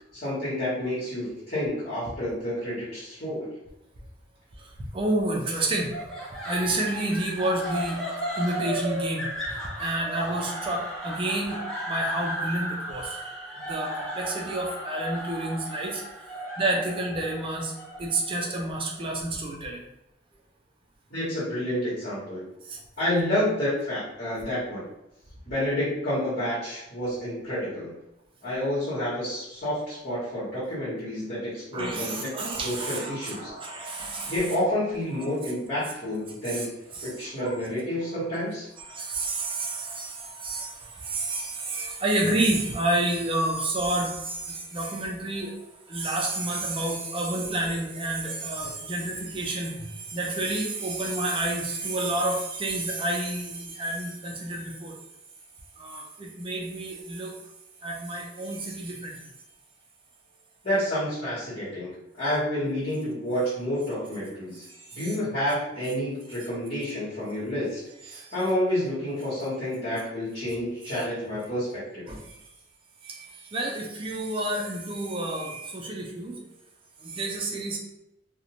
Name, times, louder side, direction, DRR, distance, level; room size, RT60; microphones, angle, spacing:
voice 1, 0.1-3.5 21.1-22.4 23.0-24.8 25.4-27.9 28.4-32.3 32.6-33.5 34.3-36.7 37.0-38.7 60.6-61.9 62.2-64.6 64.9-72.1, left 1 dB, 50° left, -11 dB, 1.1 m, -29 dB
voice 2, 4.9-6.0 6.4-8.0 8.4-11.6 11.9-13.2 13.6-16.0 16.3-17.7 18.0-19.8 22.7-22.8 31.7-34.6 35.2-35.3 36.5-36.7 36.9-37.6 38.9-45.6 45.9-55.0 55.8-57.3 57.8-59.3 64.7-65.0 68.1-68.3 70.9-71.0 72.1-72.4 73.0-76.4 77.0-77.8, right 1 dB, 30° right, 0 dB, 0.4 m, -30 dB
sound 1, 5.9-19.1, right 1 dB, 5° left, 0.7 m, -35 dB
2.5 x 2.1 x 2.9 m, 0.89 s
head